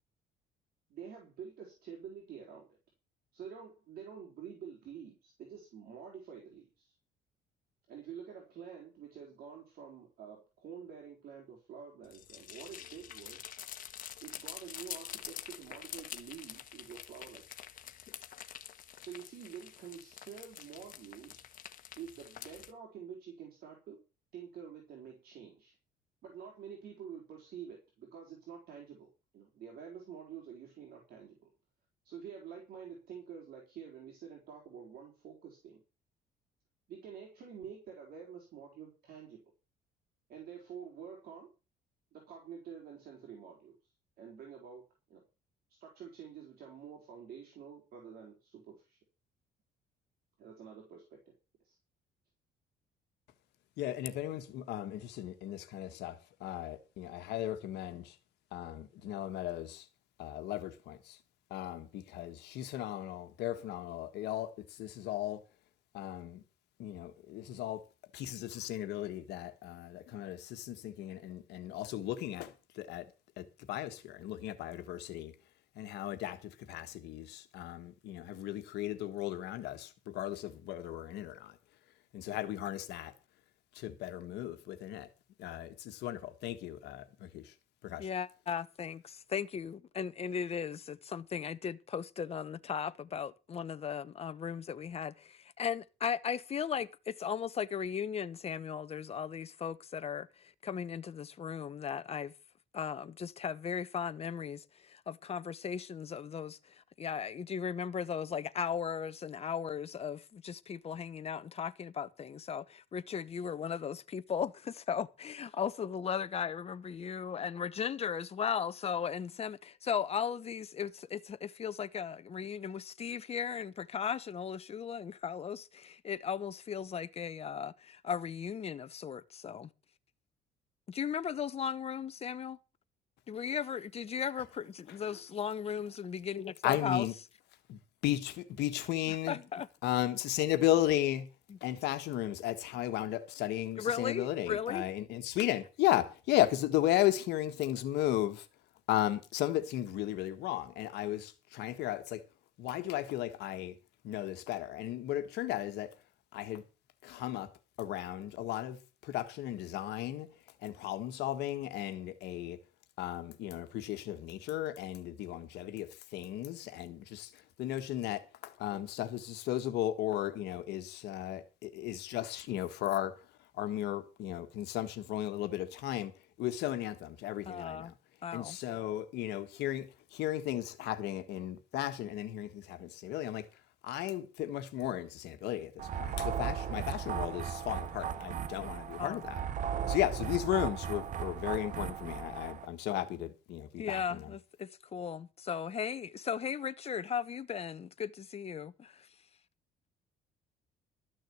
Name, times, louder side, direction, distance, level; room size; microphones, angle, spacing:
voice 1, 0.9-2.7 3.3-6.9 7.9-13.5 14.2-17.4 19.0-21.5 22.0-24.0 24.3-25.7 26.2-31.5 32.0-35.8 36.9-39.4 40.3-41.5 42.1-43.8 44.2-44.8 45.1-45.2 45.8-49.0 50.4-51.2 51.6-51.8, right 7 dB, 65° right, 4.2 m, -48 dB
sound 1, 12.0-22.7, left 10 dB, 55° left, 1.4 m, -47 dB
voice 2, 53.8-58.1 58.5-59.8 60.2-61.2 61.5-65.4 65.9-66.4 66.8-67.8 68.1-73.1 73.4-75.3 75.7-81.6 82.1-83.1 83.7-85.1 85.4-87.5 87.8-88.1 136.6-137.1 137.7-139.4 139.8-141.3 141.6-148.5 148.9-152.2 152.6-153.8 154.0-155.9 156.3-156.6 157.0-157.5 157.8-158.8 159.0-160.3 160.6-162.6 163.0-173.2 173.5-176.1 176.4-177.9 178.3-183.5 183.8-189.4 189.9-194.3, left 13 dB, 80° left, 1.6 m, -35 dB
voice 3, 88.0-102.3 102.7-129.7 130.9-132.6 133.3-137.1 139.1-139.7 141.5-141.6 143.8-144.8 177.5-177.9 178.2-178.6 189.0-189.2 193.8-199.1, left 7 dB, 35° left, 1.0 m, -37 dB
sound 2, 185.8-192.7, right 9 dB, 50° right, 0.9 m, -36 dB
13.5 x 6.5 x 7.9 m
cardioid pair, 110°, 17 cm